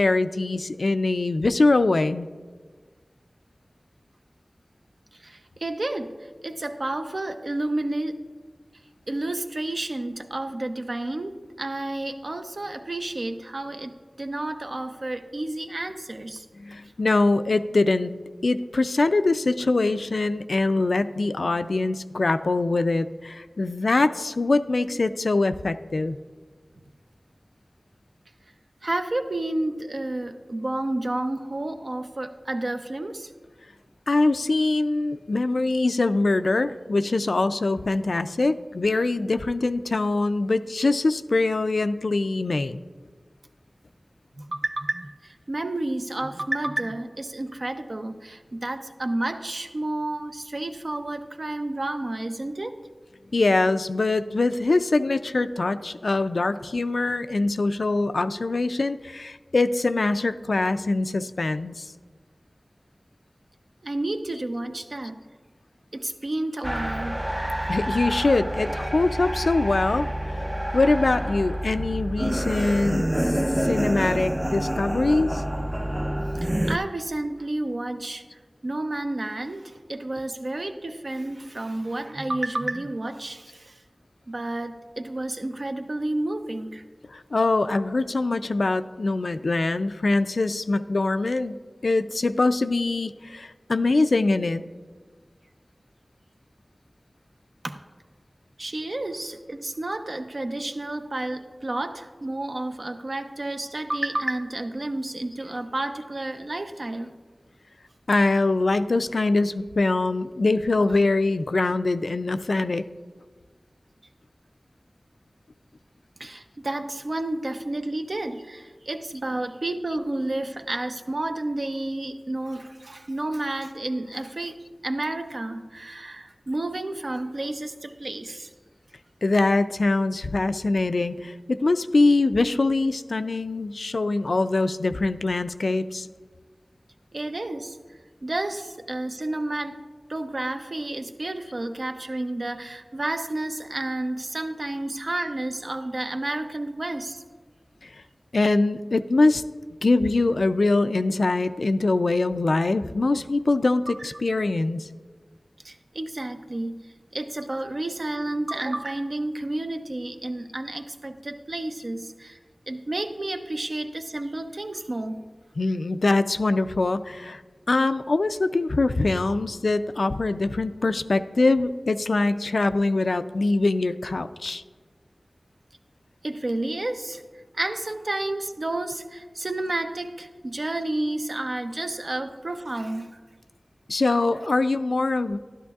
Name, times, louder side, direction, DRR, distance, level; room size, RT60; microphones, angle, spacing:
voice 1, 0.0-2.3 16.5-18.1 18.4-26.2 34.1-42.8 53.3-61.9 67.7-70.5 70.7-75.4 87.1-94.6 108.1-112.8 129.2-136.1 147.8-147.9 148.3-149.4 149.8-154.9 165.6-167.4 167.7-174.6 183.9-185.4, left 3 dB, 85° left, 11 dB, 0.3 m, -23 dB
voice 2, 5.1-8.2 9.1-16.5 28.8-33.3 44.4-52.8 63.8-65.2 65.9-67.2 76.3-83.8 84.3-86.8 97.6-97.8 98.6-107.1 116.2-124.6 124.8-128.5 137.1-137.8 138.2-139.8 140.1-147.2 155.6-156.7 157.1-162.4 162.7-165.2 176.2-177.2 177.5-183.2, right 2 dB, 65° right, 6 dB, 0.6 m, -31 dB
sound 1, 66.6-76.8, right 1 dB, 15° right, 0.3 m, -27 dB
13.0 x 11.5 x 2.4 m, 1.5 s
wide cardioid pair, 60°, 0 cm